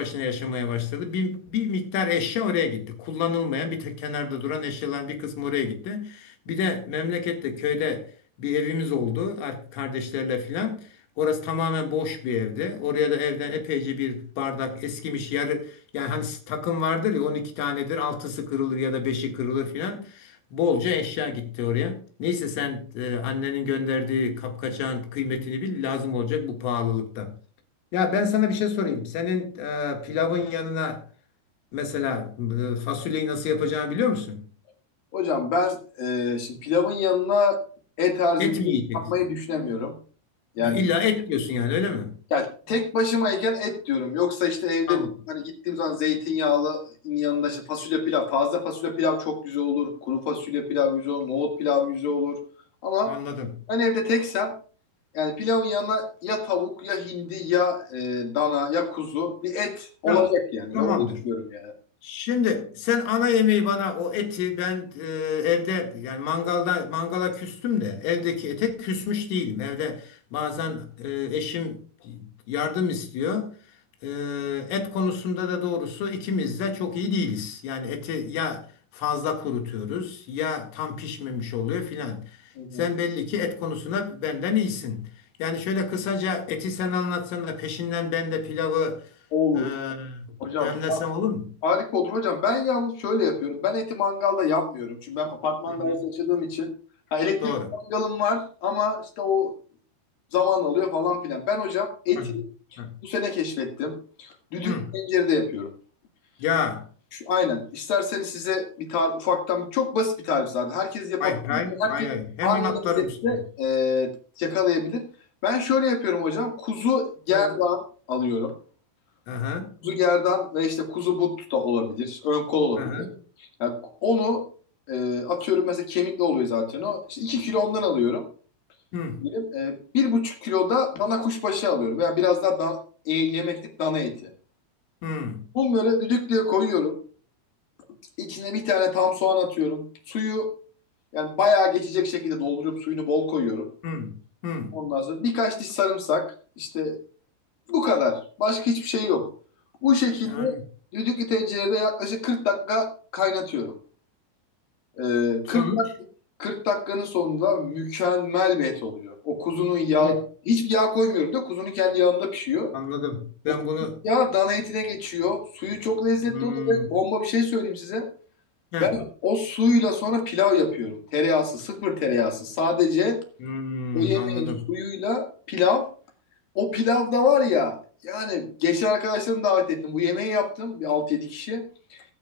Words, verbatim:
başına yaşamaya başladı. Bir, bir miktar eşya oraya gitti. Kullanılmayan, bir tek kenarda duran eşyaların bir kısmı oraya gitti. Bir de memlekette, köyde bir evimiz oldu kardeşlerle filan. Orası tamamen boş bir evdi. Oraya da evden epeyce bir bardak eskimiş, yarı, yani hani takım vardır ya, on iki tanedir, altısı kırılır ya da beşi kırılır filan. Bolca eşya gitti oraya. Neyse, sen e, annenin gönderdiği kapkaçağın kıymetini bil, lazım olacak bu pahalılıkta. Ya ben sana bir şey sorayım. Senin e, pilavın yanına mesela e, fasulyeyi nasıl yapacağını biliyor musun? Hocam ben e, şimdi pilavın yanına et harcı yapmayı düşünemiyorum. Yani illa et diyorsun yani, öyle mi? Yani tek başımayken et diyorum. Yoksa işte evde tamam. Hani gittiğim zaman zeytinyağlı yanında işte fasulye pilav, taze fasulye pilav çok güzel olur. Kuru fasulye pilav güzel olur. Nohut pilav güzel olur. Ama anladım. Ben evde teksem yani pilavın yanına ya tavuk ya hindi ya e, dana ya kuzu bir et tamam. Olacak yani. Tamam. Öyle düşünüyorum yani. Şimdi sen ana yemeği bana, o eti ben e, evde yani mangalda mangala küstüm de evdeki ete küsmüş değilim. Evde bazen e, eşim yardım istiyor. E, et konusunda da doğrusu ikimiz de çok iyi değiliz. Yani eti ya fazla kurutuyoruz ya tam pişmemiş oluyor filan. Sen belli ki et konusunda benden iyisin. Yani şöyle kısaca eti sen anlatsan da peşinden ben de pilavı olur. E, Hocam, demlesem olur mu? Harika olur hocam. Ben yalnız şöyle yapıyorum. Ben eti mangalda yapmıyorum. Çünkü ben apartmanda yaşadığım için. Yani elektrik mangalım var ama işte o zaman alıyor falan filan. Ben hocam eti bu sene keşfettim. Düdük tencerede yapıyorum. Ya. Şu, aynen. İsterseniz size bir tarif, ufaktan çok basit bir tarif zaten. Herkes yapabilir. Hayır, hayır, hayır. Hemen atlarım. E, yakalayabilir. Ben şöyle yapıyorum hocam. Kuzu gerdan alıyorum. Aha. Kuzu gerdan ve işte kuzu but da olabilir. Ön kol olabilir. Yani onu e, atıyorum mesela, kemikli oluyor zaten o. İşte iki kilo ondan alıyorum. E, bir buçuk kilo da dana kuşbaşı alıyorum. Veya biraz daha dan, e, yemeklik dana eti. Hmm. Bunu böyle düdüklüye koyuyorum. İçine bir tane tam soğan atıyorum. Suyu yani bayağı geçecek şekilde dolduruyorum. Suyunu bol koyuyorum. Hmm. Hmm. Ondan sonra birkaç diş sarımsak, işte bu kadar. Başka hiçbir şey yok. Bu şekilde hmm. düdüklü tencerede yaklaşık kırk dakika kaynatıyorum. Ee, kırk, dakika, kırk dakikanın sonunda mükemmel bir et oluyor. O kuzunun yağı, evet. Hiçbir yağ koymuyorum da kuzunun kendi yağında pişiyor. Anladım. Ben bunu... Ya dana etine geçiyor. Suyu çok lezzetli hmm. oluyor. Bomba bir şey söyleyeyim size. Evet. Ben o suyla sonra pilav yapıyorum. Tereyağsız, sıfır tereyağsız. Sadece hmm, o yemeğin suyuyla pilav. O pilavda var ya, yani geçen arkadaşlarımı davet ettim. Bu yemeği yaptım. Bir altı yedi kişi.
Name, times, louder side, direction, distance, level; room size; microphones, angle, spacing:
voice 1, 0.0-8.1 8.4-27.4 27.9-31.0 31.7-34.5 38.4-39.1 40.6-42.2 44.9-45.1 53.1-53.6 60.1-60.3 60.7-61.2 62.0-71.8 72.0-73.6 74.0-78.7 78.9-82.3 82.7-85.1 85.4-89.0 89.5-90.3 90.6-91.6 95.7-96.0 97.4-97.7 102.2-102.3 102.8-103.0 104.6-105.0 106.4-106.9 111.2-113.4 117.3-117.5 119.3-119.7 122.8-123.1 128.9-129.3 135.0-135.5 143.8-144.2 144.4-144.8 150.3-150.6 155.5-155.8 160.0-160.2 162.7-164.0 166.3-166.9 168.7-168.9 173.4-174.7, left 6 dB, 75° left, 4.3 m, -27 dB
voice 2, 35.1-37.6 38.0-38.5 38.9-39.9 40.6-40.8 42.3-52.4 52.8-53.1 53.7-54.5 55.1-61.7 82.6-82.9 89.3-89.7 90.4-91.0 91.6-96.7 97.1-99.5 100.3-102.4 103.0-105.7 107.1-112.1 112.4-114.1 114.4-115.0 115.4-117.8 118.1-118.5 119.8-123.1 123.6-124.4 124.9-128.2 129.2-132.8 133.1-134.2 135.5-137.0 138.2-140.5 141.1-143.7 144.7-146.3 146.6-146.9 147.7-149.3 149.8-150.6 150.9-153.8 155.0-155.8 156.4-160.2 160.5-162.7 163.5-163.6 164.0-168.1 168.8-173.2 173.9-175.9 176.6-177.8 178.0-181.6 181.9-182.0, left 5 dB, 55° left, 3.0 m, -25 dB
23.5 x 8.9 x 2.4 m
omnidirectional pair, 6.0 m